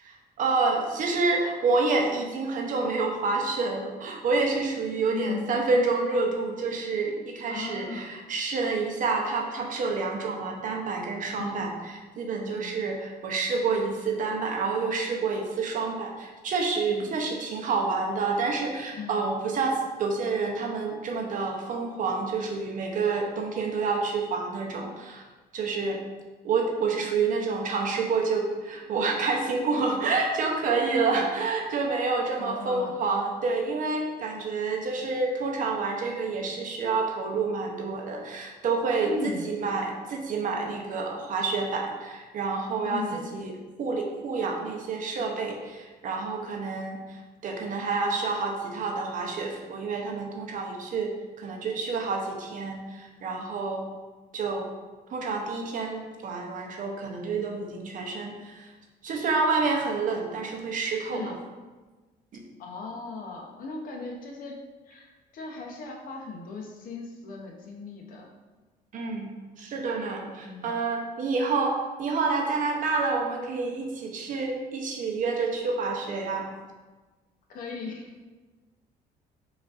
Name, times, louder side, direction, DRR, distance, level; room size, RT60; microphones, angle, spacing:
voice 1, 0.0-25.3 25.5-26.0 26.4-43.5 43.8-51.1 51.4-53.8 54.3-54.7 55.1-58.7 59.0-61.3 62.3-62.4 68.9-69.3 69.6-76.5, right 4 dB, 50° right, 1 dB, 0.6 m, -28 dB
voice 2, 5.1-5.6 7.5-8.1 11.3-11.6 12.4-12.8 16.9-17.2 18.9-19.2 32.4-32.9 39.0-39.5 42.8-43.3 61.1-61.4 62.6-68.3 70.4-70.8 77.5-78.1, left 4 dB, 55° left, 1 dB, 0.7 m, -38 dB
4.9 x 2.5 x 2.4 m, 1.3 s
cardioid pair, 110°, 17 cm